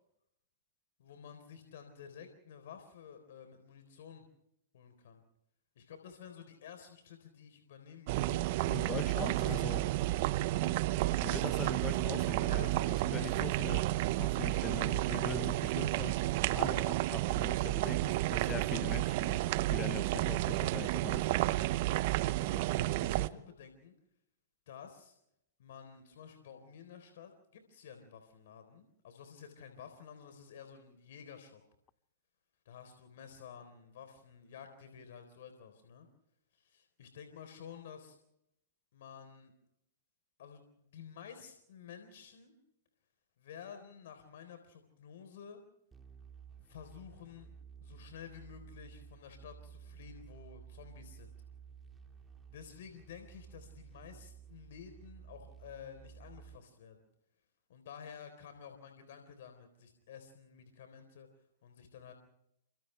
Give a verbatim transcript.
wo man sich dann direkt eine Waffe äh, mit Munition holen kann. Ich glaube, das wären so die ersten Schritte, die ich übernehmen würde. Deutschland? Das ist in Deutschland auch wenn ich sehr viele Menschen, die werden das bedenken, dass man zum Beispiel bei mir in der Stadt gibt es ja einen Waffenladen. Also das ist jetzt kein Waffenladen, sondern das ist eher so ein Jägershop. Da hast du Messer, Waffen, Jagdgewehre, halt so etwas, ne? Ich denke mal schon, dass man, also die meisten Menschen werden nach meiner Prognose versuchen, so schnell wie möglich von der Stadt zu fliehen, wo Zombies sind. Deswegen denke ich, dass die meisten Läden auch äh, nicht angefasst werden. Und daher kam mir auch mein Gedanke damit, sich Essen, Medikamente und sich dann halt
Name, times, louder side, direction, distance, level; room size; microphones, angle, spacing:
voice 1, 1.0-4.2 4.7-5.2 5.8-8.4 9.0-10.2 12.5-12.8 22.4-23.9 24.7-25.2 25.6-31.6 32.7-36.1 36.5-38.2 38.9-39.5 40.4-40.6 40.9-42.6 43.4-45.6 46.6-47.5 47.8-51.3 52.5-57.0 57.7-61.3 61.6-62.1, left 7 dB, 65° left, 3.9 m, -51 dB
sound 1, 8.1-23.3, right 17 dB, 50° right, 0.9 m, -31 dB
voice 2, 8.7-9.8 11.2-16.3 16.5-21.4, left 10 dB, 25° left, 0.7 m, -43 dB
sound 2, 45.9-56.6, right 7 dB, 15° right, 2.4 m, -54 dB
29.5 x 26.0 x 3.4 m
hypercardioid pair, 120°, 0 cm